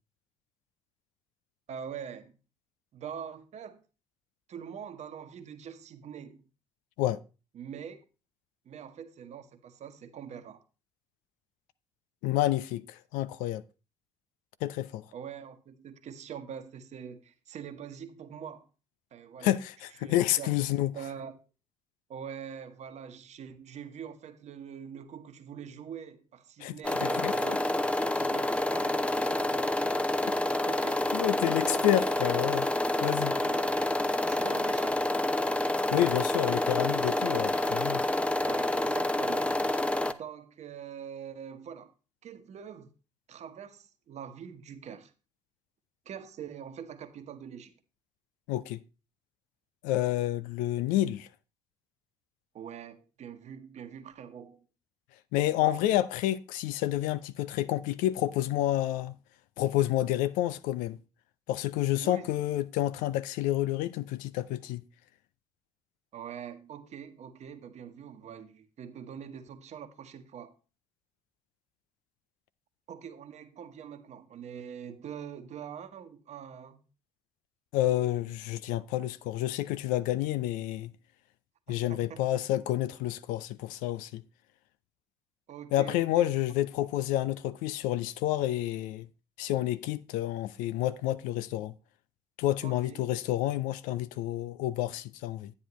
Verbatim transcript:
Ah ouais. Ben, en fait, tout le monde a l'envie de dire Sydney. Ouais. Mais, mais en fait, c'est non, c'est pas ça, c'est Canberra. Magnifique. Incroyable. Très, très fort. Ouais, en fait, cette question, ben, c'est c'est- c'est les basiques pour moi. Et voilà, je vais faire. Excuse-nous. Euh, ouais, voilà, j'ai j'ai vu en fait le, le le coup que tu voulais jouer par Sydney. Ouais, t'es l'expert, frère, ouais. Vas-y. Oui, bien sûr, les pyramides et tout, ouais, évidemment. Ouais. Donc, euh, voilà. Quel fleuve traverse la ville du Caire? Caire, c'est en fait la capitale de l'Égypte. Ok. Euh, le Nil. Ouais, bien vu, bien vu, frérot. Mais en vrai, après, si ça devient un petit peu très compliqué, propose-moi, propose-moi des réponses quand même. Parce que je sens Ouais, que tu es en train d'accélérer le rythme petit à petit. ouais, ok, ok, bah bien vu. Ouais, je vais te donner des options la prochaine fois. Ok, on est combien maintenant? On est deux deux à un ou un à un? Euh, je tiens pas le score. Je sais que tu vas gagner, mais j'aimerais pas ça connaître le score. C'est pour ça aussi. Mais Ok, après, moi, je, je vais te proposer un autre quiz sur l'histoire et si on est quitte, on fait moite-moite le restaurant. Toi, tu ok, m'invites au restaurant et moi, je t'invite au, au bar si tu as envie.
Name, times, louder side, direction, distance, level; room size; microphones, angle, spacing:
voice 1, 1.7-2.4 2.9-3.8 4.5-6.5 7.5-8.0 8.6-10.6 15.1-18.7 19.1-19.5 20.0-20.5 20.9-21.4 22.1-27.7 28.1-29.7 30.7-31.3 31.6-32.5 33.2-33.8 34.3-35.0 38.3-39.6 40.1-41.9 42.2-42.9 43.3-45.1 46.0-47.7 52.5-54.7 55.6-55.9 62.0-62.3 66.1-70.5 72.9-76.8 81.7-82.2 85.5-86.3 92.6-93.0, right 8 dB, 55° right, 1.3 m, -44 dB
voice 2, 12.2-13.6 14.6-15.0 19.4-20.9 26.6-26.8 27.0-27.6 30.3-30.4 31.1-32.7 33.0-33.3 35.9-38.0 48.5-48.8 49.8-51.3 55.3-59.1 59.6-61.0 61.5-64.8 77.7-80.9 81.7-84.2 85.7-89.1 89.4-91.7 92.4-95.5, left 14 dB, 70° left, 0.5 m, -29 dB
sound 1, 26.8-40.1, left 1 dB, 10° left, 0.7 m, -28 dB
10.0 x 9.5 x 3.1 m
hypercardioid pair, 50°, 14 cm